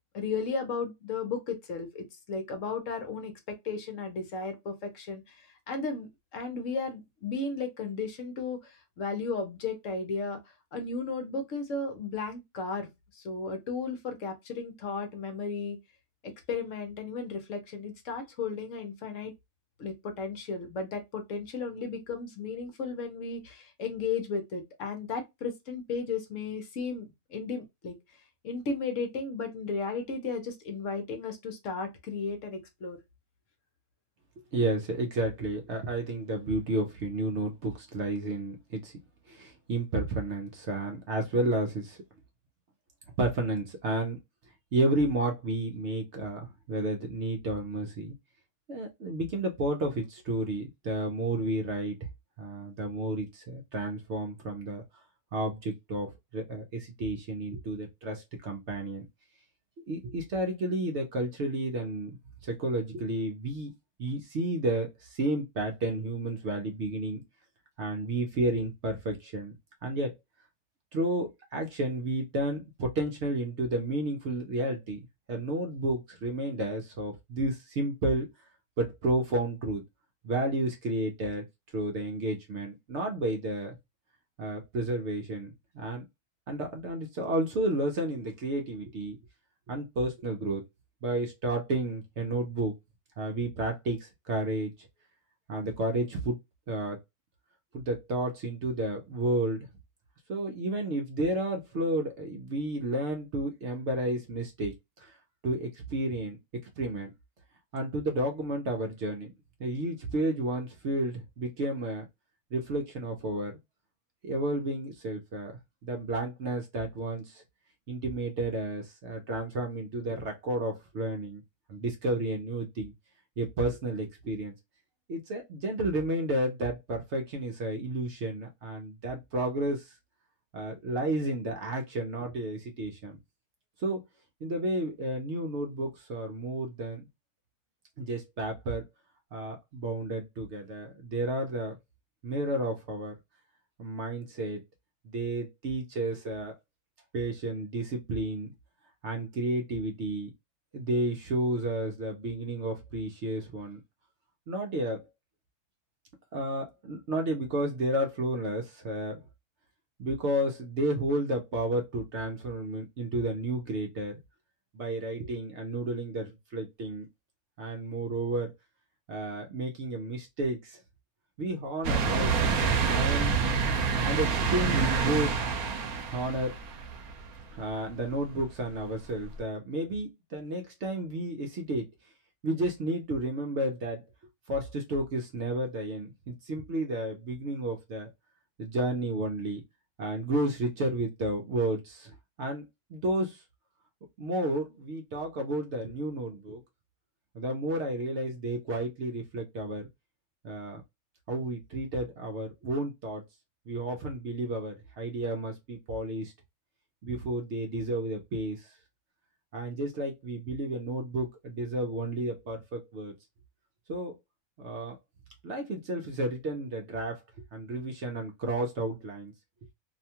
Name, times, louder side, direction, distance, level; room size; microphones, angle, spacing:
voice 1, 0.1-10.4 10.7-15.8 16.2-19.3 19.8-27.9 28.4-33.0, left 4 dB, 65° left, 1.0 m, -35 dB
voice 2, 34.5-38.9 39.3-42.0 43.2-44.2 44.7-48.1 48.7-52.0 52.4-54.8 55.3-59.0 59.9-62.2 62.4-63.7 64.0-67.2 67.8-69.5 69.8-70.2 70.9-75.0 75.3-78.3 78.8-79.8 80.2-81.4 81.7-83.8 84.4-86.0 86.5-89.2 89.7-90.6 91.0-92.7 93.2-94.7 95.5-96.4 96.7-97.0 97.7-99.7 100.3-105.1 105.4-106.4 106.6-107.1 107.7-109.3 109.6-112.1 112.5-113.5 114.2-115.5 115.8-117.4 117.9-121.4 121.7-122.9 123.4-124.5 125.1-129.9 130.5-133.2 133.8-134.0 134.4-137.1 138.0-138.9 139.3-141.7 142.2-143.1 143.8-144.6 145.0-146.5 147.1-148.5 149.0-150.3 150.7-153.8 154.5-155.1 156.3-159.2 160.0-164.2 164.7-167.1 167.6-168.5 169.1-170.8 171.4-172.3 172.8-173.3 174.0-175.3 176.1-176.6 177.5-181.9 182.4-184.0 184.5-188.1 188.6-189.6 190.0-192.6 192.9-193.4 194.2-196.6 197.3-199.9 200.4-200.8 201.3-203.2 203.7-206.3 207.0-208.7 209.5-213.1 213.9-214.2 214.6-215.0 215.4-217.2 217.5-219.3, right 1 dB, 60° right, 0.8 m, -31 dB
sound 1, 171.8-177.4 177.9-178.0 179.3-179.4, right 5 dB, 90° right, 1.1 m, -27 dB
2.7 x 2.2 x 2.7 m
omnidirectional pair, 1.5 m